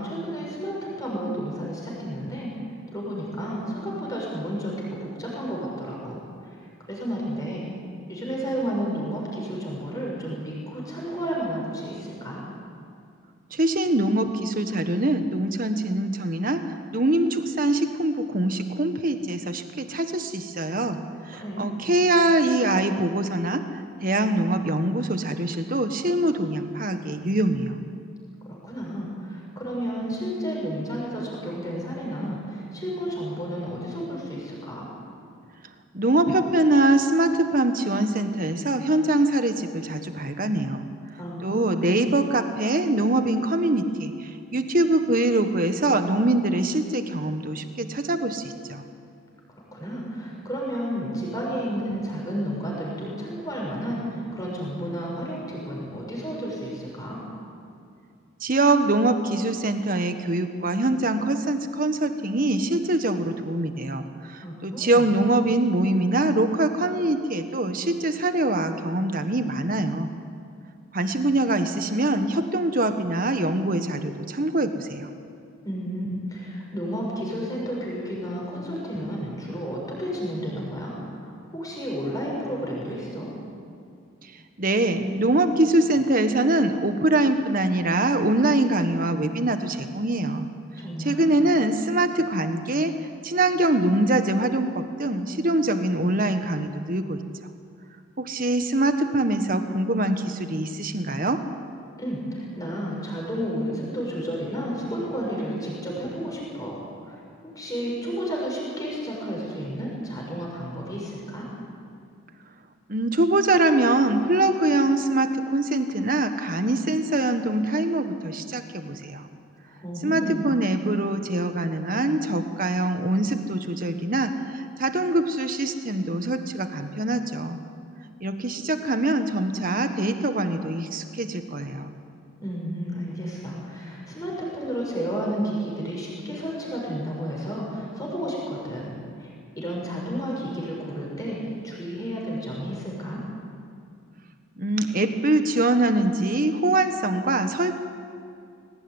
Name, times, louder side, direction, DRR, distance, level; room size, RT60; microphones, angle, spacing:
voice 1, 0.0-2.5 2.9-4.7 5.0-6.2 6.9-7.6 8.1-12.4 21.3-21.7 28.6-34.9 41.2-41.8 49.7-57.2 64.4-65.1 75.6-80.9 81.2-83.3 90.8-91.3 102.0-111.5 119.8-120.4 132.4-139.3 139.6-141.4 141.6-143.2, equal, 15° left, -3 dB, 6.8 m, -31 dB
voice 2, 13.5-16.6 16.9-21.0 21.3-23.6 24.0-27.8 35.9-40.8 41.4-48.4 48.7-48.8 58.4-70.1 70.9-75.1 84.6-90.5 91.0-92.9 93.2-97.2 98.2-101.4 112.9-119.3 120.0-127.6 128.2-131.9 144.6-147.7, right 1 dB, 40° right, 8 dB, 1.3 m, -23 dB
21.5 x 18.5 x 9.7 m, 2.4 s
head